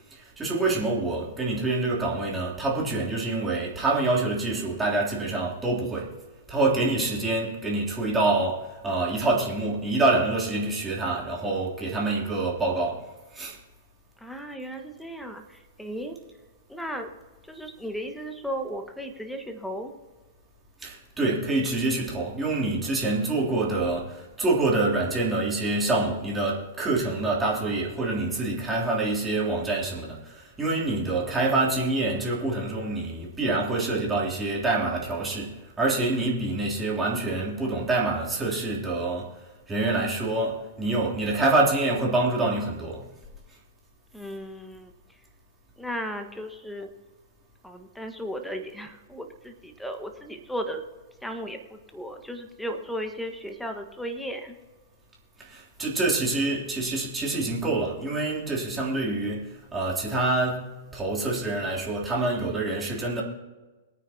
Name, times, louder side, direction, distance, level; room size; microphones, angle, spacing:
voice 1, 0.1-6.1 6.5-13.1 13.3-13.6 20.8-39.4 39.7-43.1 55.4-63.2, right 2 dB, 15° right, 3.2 m, -26 dB
voice 2, 14.2-16.2 16.7-17.1 17.5-19.9 44.1-44.9 45.8-46.9 47.6-50.8 51.2-54.5, equal, ahead, 1.5 m, -35 dB
22.0 x 9.3 x 2.9 m
figure-of-eight pair, 105°, 0 cm